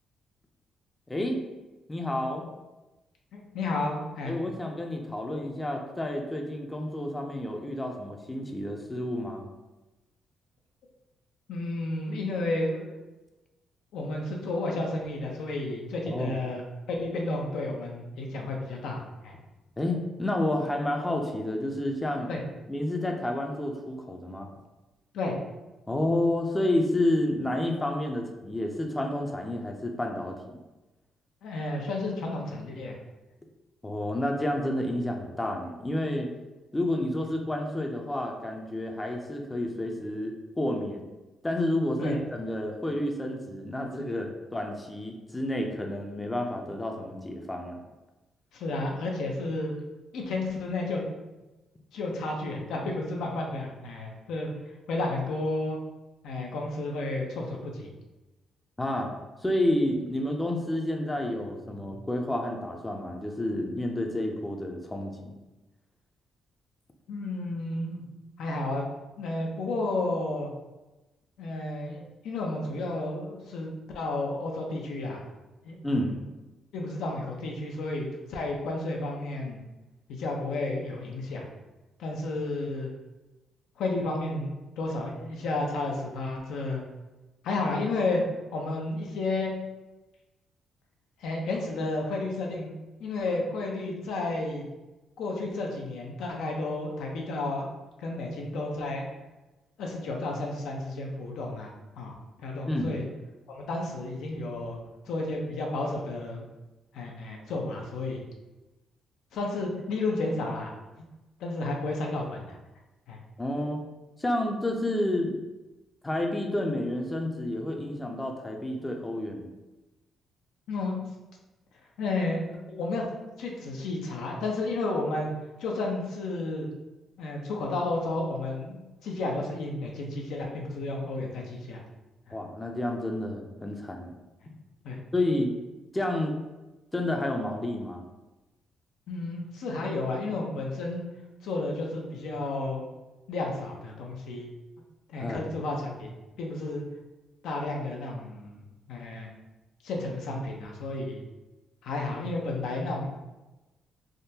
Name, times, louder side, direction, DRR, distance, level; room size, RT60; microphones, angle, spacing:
voice 1, 1.1-1.4 1.9-2.4 4.2-9.5 16.1-16.4 19.8-22.3 22.7-24.5 25.9-30.6 33.8-36.3 36.7-41.1 41.4-47.8 58.8-59.1 59.4-65.3 75.8-76.1 102.7-102.9 113.4-113.8 114.2-115.4 116.0-119.5 132.3-134.1 135.1-135.5 135.9-136.4 136.9-138.1 145.2-145.5, left 1 dB, 15° left, 2 dB, 0.4 m, -30 dB
voice 2, 3.3-4.4 11.5-12.9 13.9-19.3 22.3-22.4 25.1-25.4 31.4-33.0 42.0-42.2 48.5-49.7 50.1-51.0 51.9-54.5 54.9-55.8 56.2-57.9 61.7-61.9 67.1-68.0 68.4-68.9 69.2-70.5 71.4-75.3 75.6-76.0 76.7-79.6 80.1-81.5 82.0-82.9 83.8-86.8 87.4-88.2 88.5-89.6 91.2-92.7 93.0-94.6 95.2-97.7 98.0-99.1 99.8-103.1 103.6-104.8 105.0-106.4 106.9-108.2 109.3-110.7 111.4-112.6 113.1-113.2 120.7-121.0 122.0-122.4 122.7-123.1 123.4-125.3 125.6-126.7 127.2-131.8 134.8-135.0 139.1-141.1 141.4-142.8 143.3-144.5 145.1-146.1 146.4-146.8 147.4-149.3 149.8-151.2 151.8-153.1, left 2 dB, 85° left, 0 dB, 0.5 m, -32 dB
3.5 x 2.2 x 2.7 m, 1.1 s
cardioid pair, 90°, 0 cm